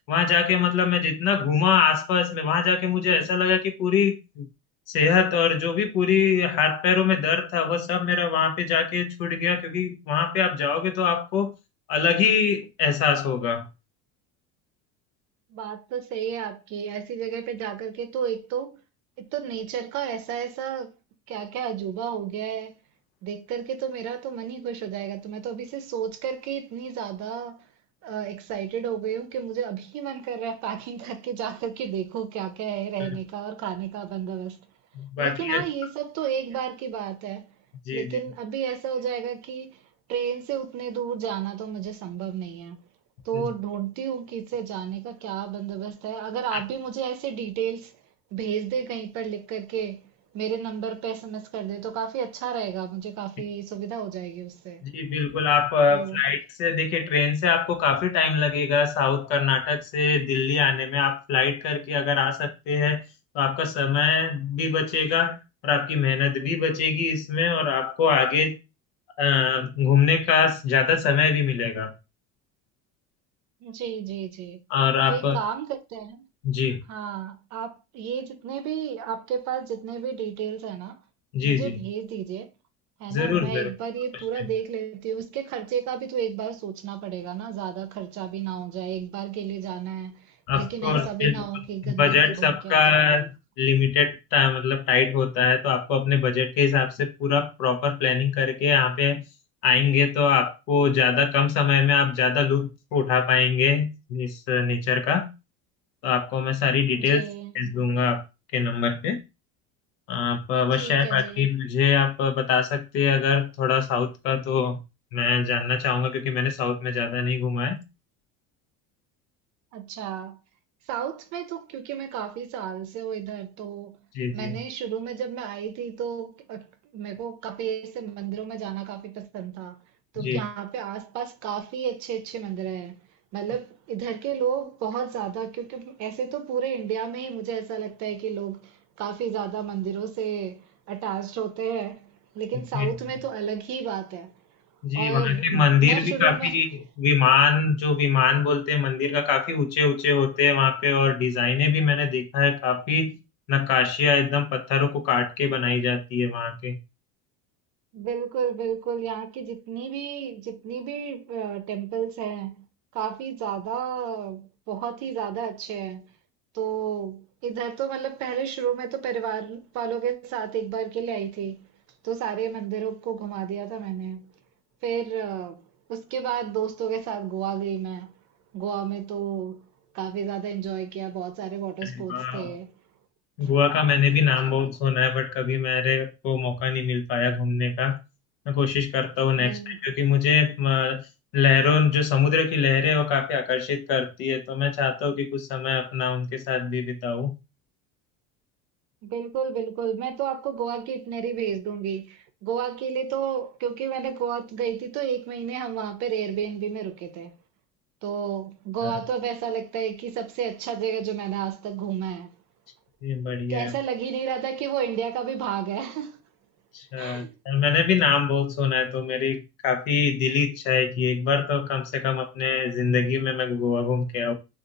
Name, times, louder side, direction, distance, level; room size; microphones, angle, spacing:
voice 1, 0.1-4.5 4.9-11.5 11.9-13.7 33.0-33.1 35.0-35.6 37.9-38.2 46.5-46.6 54.8-63.0 63.3-65.4 65.6-68.5 69.2-71.9 74.7-75.4 76.4-76.8 81.3-81.8 83.1-83.7 84.4-84.5 90.5-91.4 91.8-93.3 93.6-99.2 99.6-105.3 106.0-107.2 107.5-108.2 108.5-109.2 110.1-114.8 115.1-117.8 124.1-124.6 130.2-130.4 142.7-142.9 144.8-146.7 147.0-153.1 153.5-156.7 181.8-182.5 183.4-188.0 188.5-191.0 191.3-197.4 208.8-208.9 213.0-213.7 216.7-224.3, left 6 dB, 70° left, 0.8 m, -23 dB
voice 2, 15.5-18.8 19.2-20.9 21.3-22.8 23.2-27.6 28.0-34.6 35.2-37.5 37.9-39.7 40.1-42.8 43.3-47.9 48.3-50.0 50.3-54.8 55.9-56.2 73.6-74.6 75.1-76.2 76.9-81.0 81.4-82.5 83.0-90.1 90.5-93.1 106.9-107.5 110.8-111.5 119.7-120.4 120.9-124.0 124.3-126.6 126.9-129.8 130.1-133.0 133.3-142.1 142.3-144.3 144.9-145.4 145.8-146.5 157.9-162.6 162.9-166.0 166.5-171.6 172.0-174.3 174.8-175.6 175.9-178.1 178.5-179.6 179.9-182.7 183.4-183.5 189.4-189.8 199.0-207.3 208.0-212.3 213.5-216.2 217.0-217.3, right 8 dB, 55° right, 0.6 m, -31 dB
2.5 x 2.5 x 3.8 m
supercardioid pair, 125°, 35 cm